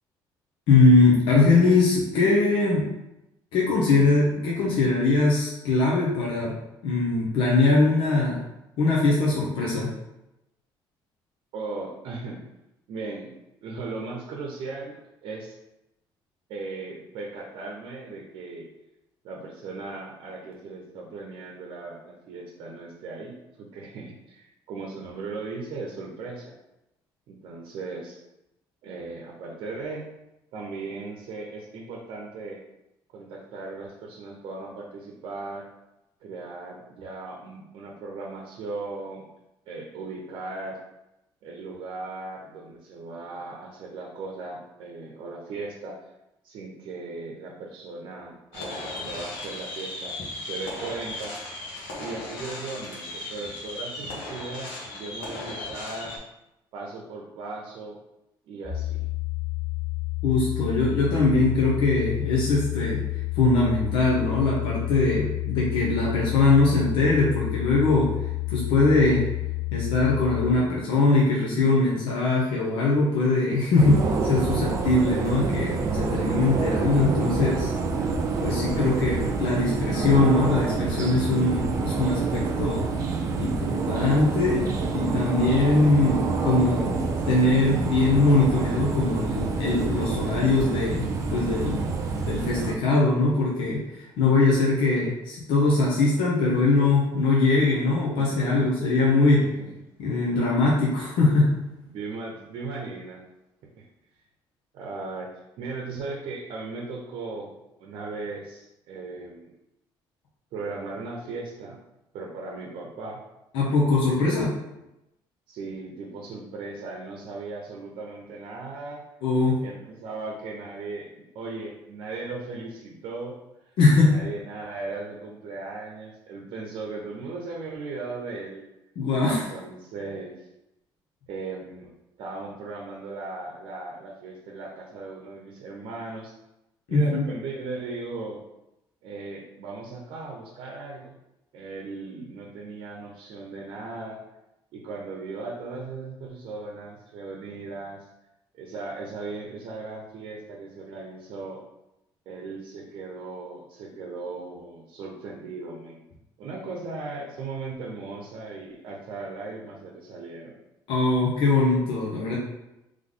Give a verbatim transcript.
Mm, Argenis, ¿qué, qué consider- qué considerarías clave para mm, planear una, una fiesta sorpresa? O, bien, lo, lo más crucial es eh, percatarme de que la persona a la que se le está planeando la, la fiesta no esté ahí, porque como su nombre lo dice, es sorpresa. Entonces, eh, aparte de, también se, es importante contactar a las personas que van a participar, crear ya un- una programación, eh, ubicar el lugar donde se va a hacer la cosa eh, o la fiesta sin que la persona a la que le va a hacer la fiesta se dé cuenta y así sucesivamente. Pero en todas estas ideas debemos aplicar paso por paso y así. Justo, yo, yo también creo que es este fundamental, ¿no? La parte de, de que la persona no se entere, porque luego, pues puede estar con alguna persona y que reciba un mensaje o algo, puede ser susceptible, ¿no? A que se termine enterando. Entonces, pues sí creo que la discreción, ¿no? La discreción es un, es un aspecto importante y también como tener bien monitoreado como el- el- los horarios de, pues del, del festejado, ¿no? Porque no vaya a ser que si todos asistan, pero él no, no llegue, ¿no? O pase algo, sería muy eh, dramático. ¿Te ima- ¿Tú te imaginas? Ay, mira, tú sabes que a mí me tocó una vez eh, programar una fiesta, pero para mi papá. ¿A poco sorpresa? Eh, sí, tipo sorpresa, él no sabía absolutamente nada. O Él pensaba que nadie, oye, nadie lo felicitó, nadie nada, era su cumpleaños. Él pensó que todo el mundo se había olvidado de él. guau. Entonces, em, estábamos programando la, la, la fiesta en la casa de uno de mis hermanos y de Ujú. repente yo le digo, eh, vamos acá a buscar algo. Él no tenía noción de nada y cuando vio a todas esas personas reunidas, esa, esa, bien- esa gran fiesta que se organizó, él se quedó, se quedó sorprendido, men. Una cosa sumamente hermosa y hasta lágrimas se le salieron. Oh, qué bonito, la verdad.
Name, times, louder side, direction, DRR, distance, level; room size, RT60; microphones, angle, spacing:
voice 1, 0.7-2.9 3.5-6.5 6.8-8.4 8.8-9.9 60.2-68.1 68.5-69.3 69.7-77.7 78.4-82.9 83.4-84.6 84.9-91.9 92.2-99.5 100.0-101.6 113.5-114.6 119.2-119.6 123.8-124.2 129.0-129.5 136.9-137.2 160.9-162.4, left 3 dB, 70° left, -5 dB, 1.0 m, -22 dB
voice 2, 11.5-12.4 12.9-13.3 13.6-15.6 16.5-18.7 19.2-26.5 27.3-28.2 28.8-30.1 30.5-32.6 33.1-35.6 36.2-39.2 39.7-40.8 41.4-46.0 46.4-50.2 50.4-51.3 52.0-56.2 56.7-58.0 58.5-59.1 98.2-98.7 99.3-99.7 101.9-103.2 103.8-103.9 104.7-105.3 105.6-107.5 107.8-109.5 110.5-111.8 112.1-113.2 115.5-119.0 119.6-123.4 124.0-128.7 129.3-130.5 131.3-131.9 132.2-136.3 136.9-138.4 139.0-141.1 141.5-144.2 144.7-148.1 148.5-151.6 152.3-156.0 156.4-160.6, right 3 dB, 65° right, -1 dB, 0.7 m, -37 dB
sound 1, 48.5-56.2, left 2 dB, 90° left, 1.4 m, -36 dB
sound 2, 58.6-70.5, left 22 dB, 15° right, 1.5 m, -30 dB
sound 3, 73.8-92.7, right 4 dB, 35° right, 0.5 m, -27 dB
3.8 x 3.3 x 3.7 m, 0.91 s
cardioid pair, 170°, 9 cm